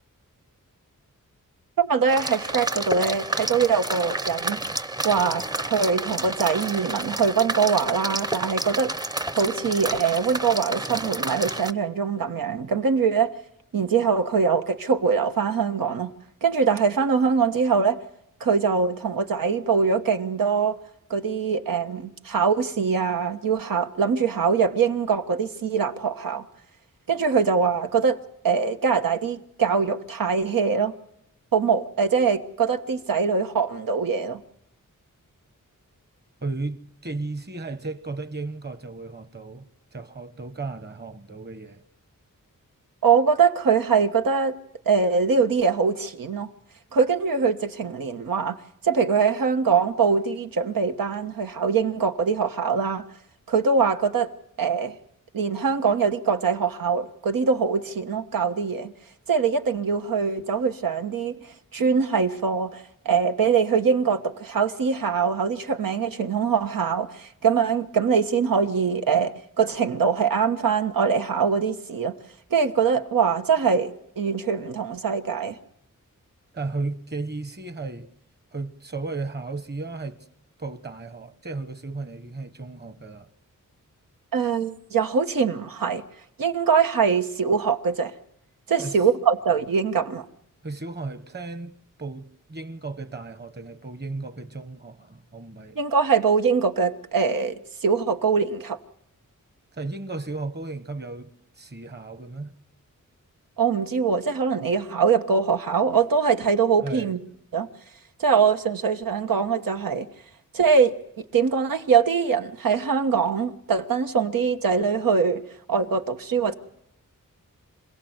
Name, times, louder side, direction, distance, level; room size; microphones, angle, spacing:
voice 1, 1.8-4.6 5.0-8.9 9.4-13.3 13.7-16.1 16.4-18.0 18.4-20.8 21.1-26.4 27.1-28.2 28.4-30.9 31.5-34.4 43.0-44.5 44.8-46.5 46.9-48.5 48.8-53.0 53.5-54.3 54.6-55.0 55.3-58.9 59.3-72.1 72.5-75.5 84.3-86.0 86.4-88.1 88.7-90.2 95.7-98.8 103.6-107.2 107.5-107.7 108.2-110.1 110.5-110.9 111.3-115.4 115.7-116.5, right 5 dB, 85° right, 1.4 m, -23 dB
sound 1, 2.1-11.7, right 2 dB, 10° right, 0.8 m, -30 dB
voice 2, 36.4-41.8 76.5-78.1 78.5-80.3 80.6-83.3 88.8-89.0 90.6-95.8 99.7-102.6 106.8-107.2, right 3 dB, 30° right, 1.4 m, -34 dB
27.0 x 17.0 x 8.1 m
wide cardioid pair, 90°, 33 cm